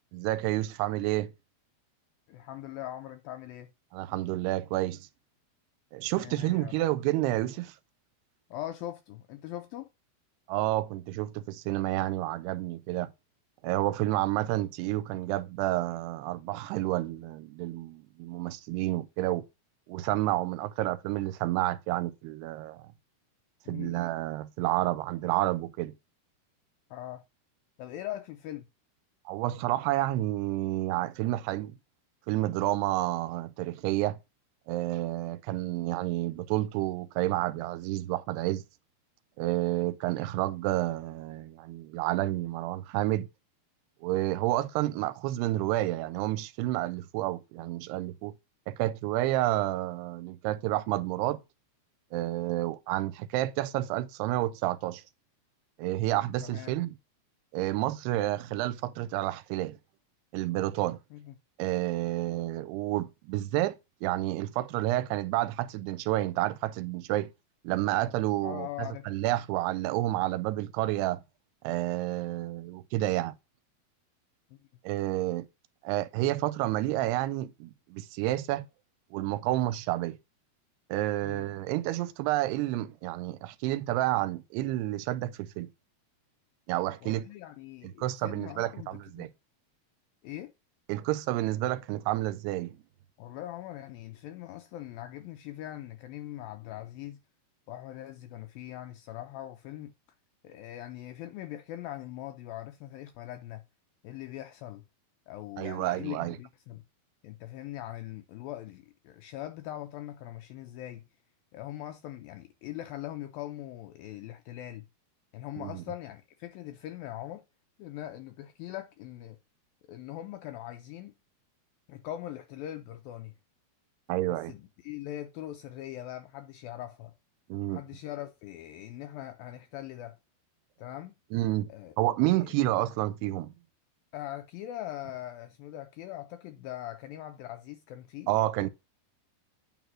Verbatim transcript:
ازيك يا يوسف عامل ايه؟ الحمد لله يا عمر، انت عامل ايه؟ انا الحمد لله كويس. شفت مية فيلم مية. كده وجبنا يا يوسف؟ اه شفته، انت شفته؟ اه كنت شفته في السينما يعني وعجبني كده. آه، هو فيلم عامة تقيل وكان جاب آه، ارباح حلوة لل- للممثلين وكده و- وسمع ومن اكتر الافلام اللي سمعت يعني في ال في ال امم في العرب عند العرب وكده. اه. طب ايه رأيك في الفيلم؟ هو الصراحة يعني ع- فيلم حلو، فيلم دراما تاريخية. آه، كان يعني بطولته كريم عبد العزيز وأحمد عز. آه، كان إخراج آه، يعني العالمي مروان حامد. وهو أصلا مأخوذ من رواية، يعني هو مش فيلم ألفوه أو يعني مش ألفوه. هي كانت رواية آه، للكاتب أحمد مراد، آه، عن حكاية بتحصل في ألف وتسعمية وتسعتاشر. آه، هي أحداث تمام. الفيلم. آه، مصر خلال فترة الاحتلال البريطاني. مم. آه، وبالذات يعني الفترة اللي هي كانت بعد حادثة دين شوي، انت عارف حادثة دين شوي لما اه قتلوا اه كذا عارف. فلاح وعلقوهم على باب القرية. آه، وكده يعني. مم. آه، آه، هي فترة مليئة يعني بالسياسة والمقاومة الشعبية. مم. آه، انت شفت بقى ايه اللي يعني احكي لي انت بقى عن ايه اللي شدك في الفيلم، يعني واحكي والله لي يعني القصة الفيلم بالنسبة لك انا كانت كنت عاملة ك... ازاي. ايه. القصة بالنسبة لك كانت عاملة ازاي. والله يا عمر يعني الفيلم اصلا عجبني فيه فعلا ان كريم عبد العزيز واحمد عز كانوا فيه يعني الصراحة، وفيلم يعني فيلم بيحكي لنا عن الماضي وعرفنا تاريخ بلدنا، ايه اللي بيحصل او يعني ايوه ايه اللي ايوه كان ايوه. بيحصل. انت فاهمني عن ال... الو... الشباب بتاع وطننا كانوا ماشيين ازاي، هم اصلا يعني ايه اللي خلاهم يقاوموا الاحتلال. يعني هم مم. اصلا يعني فكرة الفيلم يا عمر إن- انه بيحكي لك ان ان هم كانوا عايزين يقاوموا الاحتلال البريطاني، ايوه بس ايوه. دي اللي هي طرق سرية بقى محدش يعرفها. مم. محدش يعرف إيه ان احنا هنحتل ده. تمام. مم. آه، هو مين إيه، كيرا اصلا فيهم؟ أكيرا. اسمه ده أكيرا، أعتقد ده كريم عبد العزيز كان فيه. اه كان.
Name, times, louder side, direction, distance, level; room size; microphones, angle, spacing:
voice 1, 0.1-1.3 3.9-5.1 5.9-7.7 10.5-13.1 13.6-19.5 19.9-22.8 23.7-26.0 29.3-31.8 32.3-34.2 34.7-38.6 39.4-43.3 44.0-48.3 48.7-51.4 52.1-55.0 55.8-57.0 57.5-59.8 60.3-61.0 61.6-63.8 64.0-67.3 67.6-71.2 71.6-73.3 74.8-75.5 75.8-78.7 79.1-80.2 80.9-85.7 86.7-87.3 87.8-89.3 90.9-92.8 105.6-106.4 115.6-115.8 124.1-124.5 127.5-127.8 131.3-131.7 132.0-133.5 138.3-138.7, right 16 dB, 85° right, 2.6 m, -30 dB
voice 2, 2.3-3.7 6.1-6.8 8.5-9.9 23.7-24.0 26.9-27.2 27.8-28.7 56.4-56.8 61.1-61.3 68.4-69.1 74.5-74.7 81.2-81.5 87.0-88.9 89.2-89.3 90.2-90.5 93.2-97.2 97.7-99.9 100.4-103.6 104.0-104.8 105.3-106.8 107.2-111.0 111.5-114.9 115.3-117.4 117.8-119.4 119.9-121.1 121.9-123.3 124.3-127.1 127.7-130.2 130.8-131.1 131.7-131.9 132.4-132.5 134.1-138.3, left 13 dB, 80° left, 2.2 m, -41 dB
9.1 x 3.5 x 6.1 m
omnidirectional pair, 4.7 m